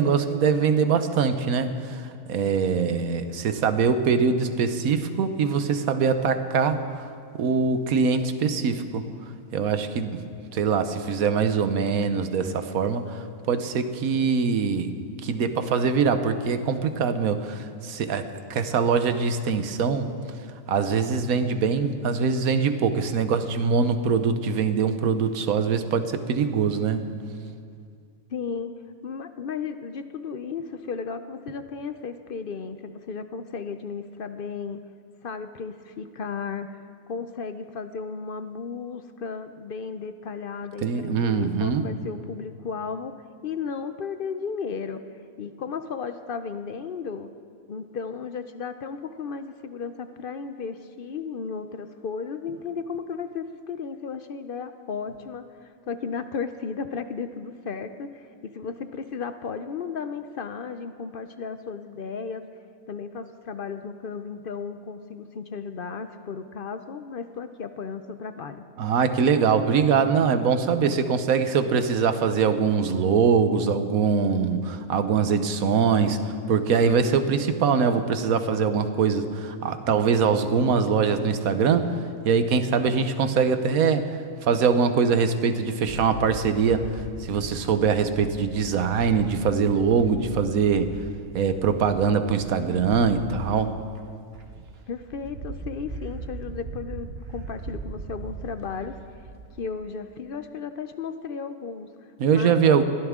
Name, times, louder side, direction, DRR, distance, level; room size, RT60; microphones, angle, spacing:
voice 1, 0.0-7.0 7.4-9.0 9.5-10.2 10.5-15.0 15.2-20.1 20.7-27.1 40.8-41.9 68.8-81.9 82.2-90.9 91.3-93.7 102.2-102.8, right 5 dB, 75° right, 9 dB, 1.3 m, -23 dB
voice 2, 28.3-28.7 29.0-34.8 35.2-36.8 37.1-43.1 43.4-45.0 45.4-47.3 47.7-62.4 62.9-68.7 94.9-99.3 99.6-102.8, left 5 dB, 55° left, 10 dB, 0.6 m, -34 dB
sound 1, 85.9-99.7, right 3 dB, 45° right, 1.2 m, -40 dB
22.0 x 16.0 x 3.7 m, 2.3 s
omnidirectional pair, 1.5 m